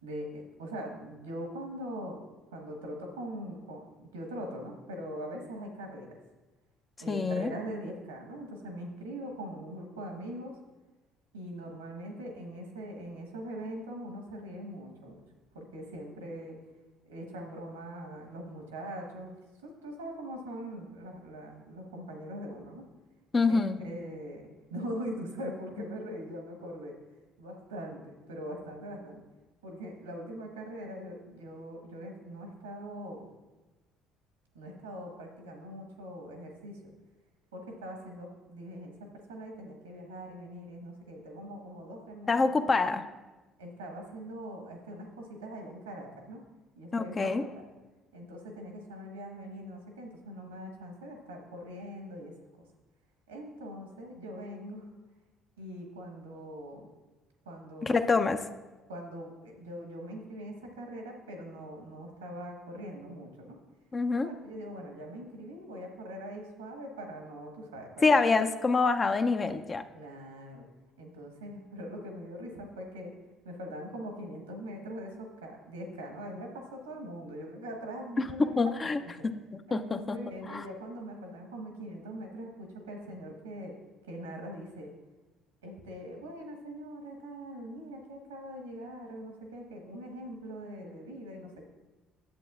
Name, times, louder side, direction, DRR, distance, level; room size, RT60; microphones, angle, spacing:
voice 1, 0.0-2.2 2.5-6.2 7.0-10.6 11.3-15.1 15.5-16.6 17.0-19.4 19.6-22.9 23.5-24.4 24.7-26.9 27.4-29.2 29.6-33.3 34.5-36.9 37.5-42.5 43.6-46.4 46.8-47.3 48.1-52.3 53.3-54.9 55.6-56.9 57.4-58.0 58.9-63.6 64.2-68.2 69.9-70.7 71.0-73.1 73.4-78.7 79.7-83.7 84.1-84.9 85.6-91.6, equal, 90° right, 2 dB, 1.3 m, -42 dB
voice 2, 7.1-7.5 23.3-23.8 25.8-25.9 42.3-43.0 46.9-47.4 57.8-58.4 63.9-64.3 68.0-69.8 78.2-80.2 80.5-80.6, left 4 dB, 35° left, 8 dB, 0.5 m, -26 dB
11.0 x 7.5 x 2.4 m, 1.2 s
hypercardioid pair, 55°, 0 cm